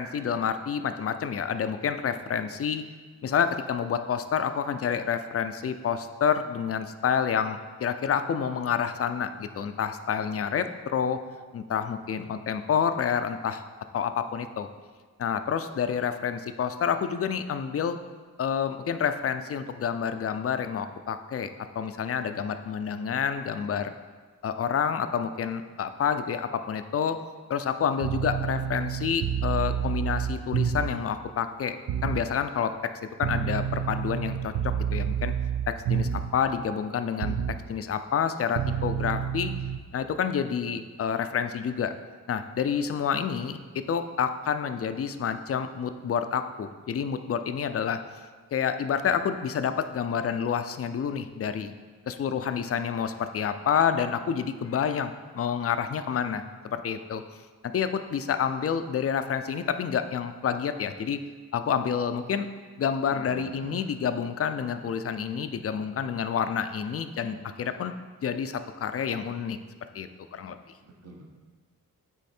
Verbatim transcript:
Referensi dalam arti macam-macam ya, ada mungkin referensi misalnya ketika mau buat poster aku akan cari referensi poster dengan style yang kira-kira aku mau mengarah sana gitu, entah stylenya retro, entah mungkin kontemporer, entah atau apapun itu. Nah, terus dari referensi poster aku juga nih ambil, eee, mungkin referensi untuk gambar-gambar yang mau aku pakai atau misalnya ada gambar pemandangan, gambar, eee, orang atau mungkin apa gitu ya, apapun itu. Terus aku ambil juga referensi, eee, kombinasi tulisan yang mau aku pakai. Kan biasa kan kalau teks itu kan ada perpaduan yang cocok gitu ya, mungkin teks jenis apa digabungkan dengan teks jenis apa secara tipografi. Nah, itu kan jadi, eee, referensi juga. Nah, dari semua ini, itu akan menjadi semacam mood board aku. Jadi mood board ini adalah kayak ibaratnya aku bisa dapat gambaran luasnya dulu nih dari keseluruhan desainnya mau seperti apa dan aku jadi kebayang mau ngarahnya kemana seperti itu. Nanti aku bisa ambil dari referensi ini tapi nggak yang plagiat ya. Jadi aku ambil mungkin gambar dari ini digabungkan dengan tulisan ini, digabungkan dengan warna ini dan akhirnya pun jadi satu karya yang unik seperti itu kurang lebih. Betul.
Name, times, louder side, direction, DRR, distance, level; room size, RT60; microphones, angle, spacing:
voice 1, 0.0-2.8 3.2-11.2 11.5-13.6 13.9-14.7 15.2-18.0 18.4-21.5 21.7-23.9 24.4-27.2 27.5-31.8 32.0-35.3 35.7-37.4 37.7-39.5 39.9-41.9 42.3-48.0 48.5-51.7 52.1-57.2 57.6-61.2 61.5-62.5 62.8-67.9 68.2-69.6 69.9-70.6, left 7 dB, 45° left, 10 dB, 0.5 m, -28 dB
sound 1, 28.0-31.1 31.9-32.3 33.2-36.4 37.2-37.6 38.6-39.8, right 8 dB, 70° right, 0.5 m, -29 dB
voice 2, 63.1-63.9 70.8-71.3, right 2 dB, 50° right, 0 dB, 1.0 m, -46 dB
8.2 x 3.1 x 4.3 m, 1.5 s
cardioid pair, 55°, 33 cm